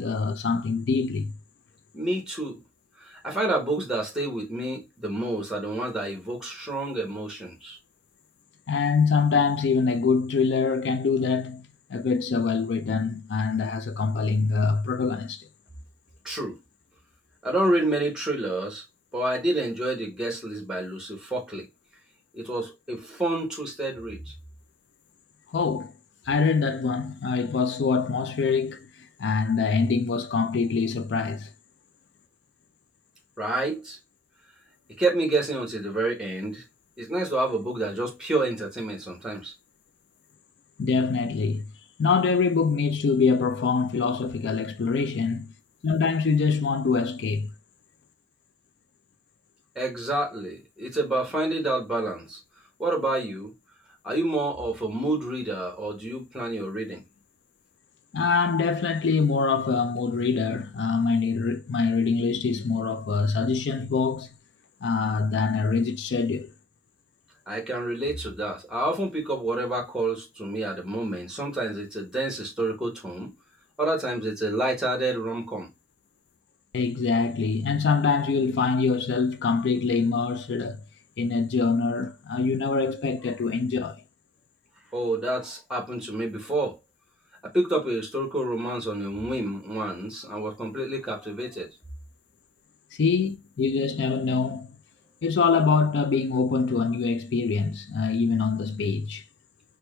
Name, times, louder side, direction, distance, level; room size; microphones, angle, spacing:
voice 1, 0.0-1.3 8.7-15.4 25.5-25.9 26.3-31.5 40.8-41.7 42.0-45.5 45.8-47.5 58.1-64.3 64.8-66.5 76.7-80.8 81.2-84.0 92.9-94.8 95.2-99.2, left 5 dB, 70° left, 0.4 m, -24 dB
voice 2, 1.9-2.6 3.0-7.8 16.2-16.6 17.4-18.8 19.1-21.7 22.3-24.3 33.4-34.0 35.0-36.6 37.0-39.5 49.7-52.4 52.8-53.5 54.0-57.0 67.5-73.3 73.8-75.7 84.9-86.8 87.4-91.7, right 2 dB, 5° right, 1.1 m, -28 dB
4.4 x 2.2 x 3.1 m
head